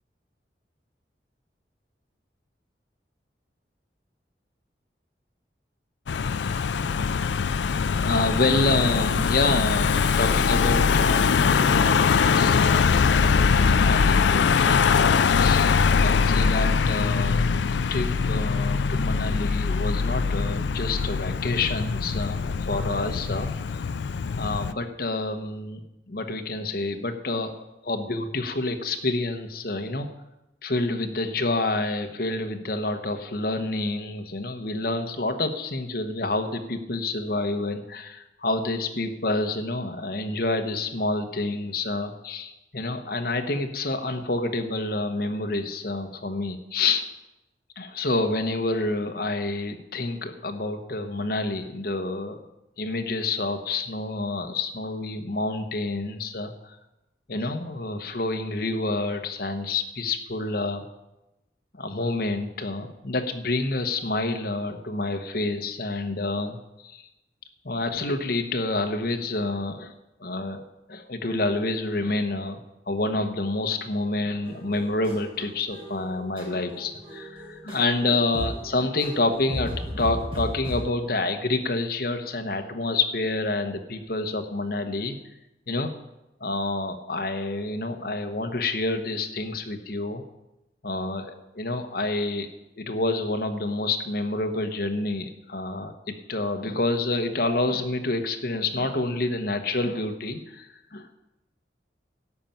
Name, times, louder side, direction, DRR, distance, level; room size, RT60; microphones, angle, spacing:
Car passing by / Engine, 6.1-24.7, left 5 dB, 85° left, 0.4 m, -22 dB
voice 1, 8.0-23.8 24.4-27.5 27.8-30.1 30.6-47.0 47.8-52.4 52.8-56.8 57.3-60.9 61.7-67.1 67.6-69.9 70.2-70.6 70.9-72.6 72.9-85.2 85.7-85.9 86.4-90.2 90.8-92.5 92.8-101.2, left 2 dB, 55° left, 6 dB, 1.1 m, -28 dB
sound 1, 74.4-80.8, equal, 30° right, 3.7 m, -36 dB
12.5 x 5.7 x 9.1 m, 0.94 s
head